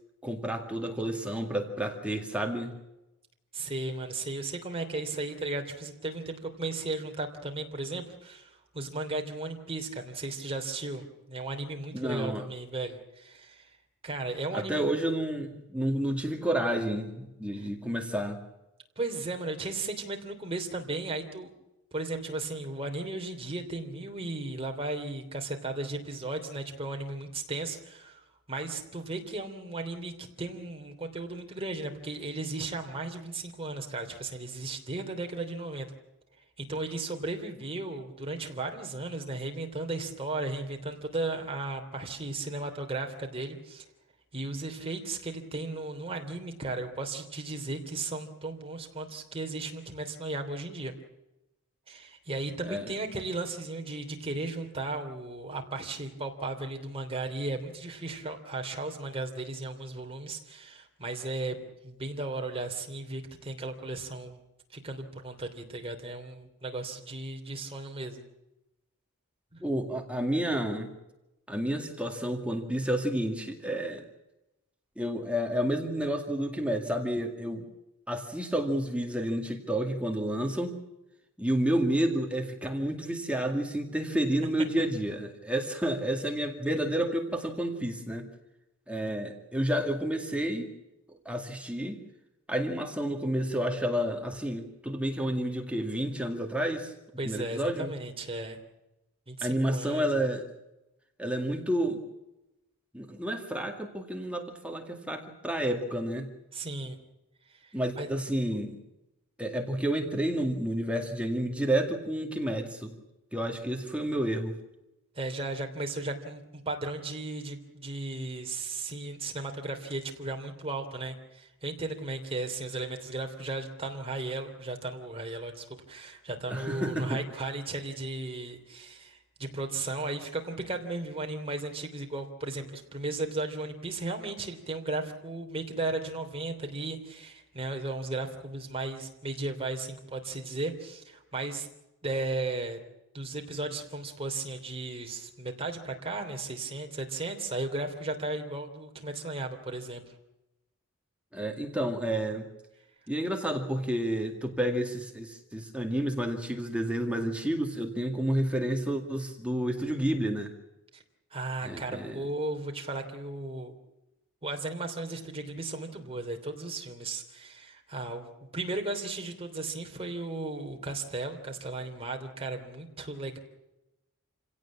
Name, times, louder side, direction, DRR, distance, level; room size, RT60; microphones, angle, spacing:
voice 1, 0.2-2.7 11.9-12.4 14.5-18.4 52.7-52.9 69.6-70.9 71.5-74.0 75.0-77.7 78.1-80.8 81.4-88.3 88.9-90.7 91.3-92.0 92.5-96.9 97.2-97.9 99.4-100.4 101.2-102.0 102.9-106.3 107.7-108.8 109.4-113.0 113.3-114.6 126.5-127.2 151.3-152.5 153.1-160.5 161.6-162.2, right 1 dB, 5° right, 3 dB, 2.2 m, -30 dB
voice 2, 3.5-13.7 14.0-14.9 19.0-21.5 21.9-35.9 36.6-43.8 44.3-50.9 51.9-64.4 64.7-68.3 69.5-69.6 97.2-98.6 99.3-100.1 106.5-107.0 107.5-107.6 108.0-108.1 115.1-141.7 142.0-142.8 143.1-150.0 160.9-161.0 161.3-163.8 164.4-173.4, right 2 dB, 25° right, 3 dB, 3.1 m, -35 dB
27.5 x 17.0 x 7.4 m, 0.94 s
head